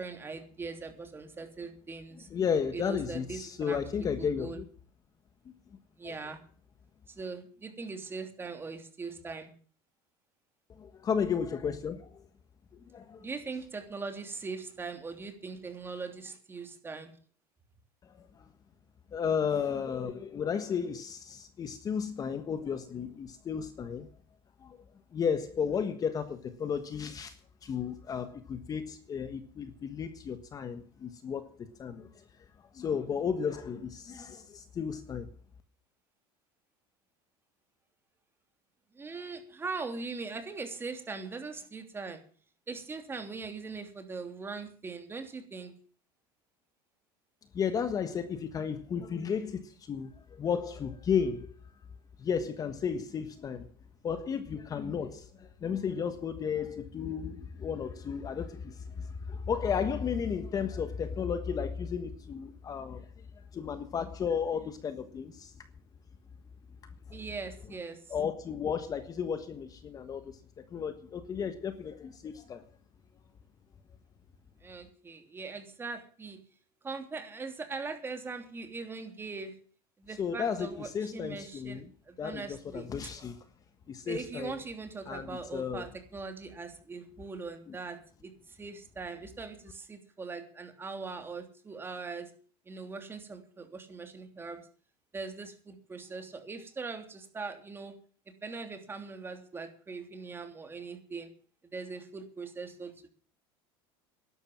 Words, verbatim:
different ideas about some certain things, Yeah, you that know, is it. So I think I get statistical your goal. point. Yeah. So do you think it saves time or it steals time? Come again with your question. Do you think technology saves time or do you think technology steals time? Uh, would I say it's, it steals time? Obviously, it steals time. Yes, but what you get out of technology to uh, equate, uh, equate your time is what determines. So, but obviously, it steals time. Mm, how do you mean? I think it saves time. It doesn't steal time. It steals time when you're using it for the wrong thing, don't you think? Yeah, that's why I said if you can equivalent it to what you gain, yes, you can say it saves time. But if you cannot, let me say you just go there to do one or two, I don't think it's, it's okay. Are you meaning in terms of technology, like using it to um, to manufacture all those kind of things, Yes, yes. or to wash, like using washing machine and all those things? Technology, okay, yes, definitely it saves time. Okay, yeah, exactly. Compare. as- I like the example you even gave. The So fact that's it. of It saves watching times to me. machine. That is just what I'm Honestly, going to say. It so if saves you want time, to even talk and about it's of uh, our technology as a whole on that, it saves time. Instead of you to sit for like an hour or two hours, you know, washing some clo- washing machine helps. There's this food processor. If instead of to start, you know, if any of your family members is like craving yam or anything, there's a food processor to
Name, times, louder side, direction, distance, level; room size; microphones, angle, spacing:
voice 1, 0.0-2.3 2.7-4.6 6.0-6.4 7.2-9.5 13.2-17.1 38.9-42.2 42.7-45.7 67.1-68.1 74.6-76.4 76.8-79.6 80.0-82.9 84.0-92.3 92.6-94.6 95.1-97.9 98.4-101.3 101.7-102.9, right 4 dB, 20° right, 3.2 m, -41 dB
voice 2, 2.3-4.6 6.0-6.1 10.8-12.1 12.9-13.3 18.1-18.4 19.1-24.1 24.6-24.8 25.1-27.4 27.6-32.2 32.7-35.3 47.5-51.6 52.2-53.7 54.0-63.1 63.5-65.5 68.1-72.6 80.2-81.9 82.2-83.4 83.9-84.6 85.1-85.8 87.7-87.8, left 7 dB, 30° left, 1.4 m, -33 dB
12.0 x 12.0 x 7.5 m
supercardioid pair, 120°, 12 cm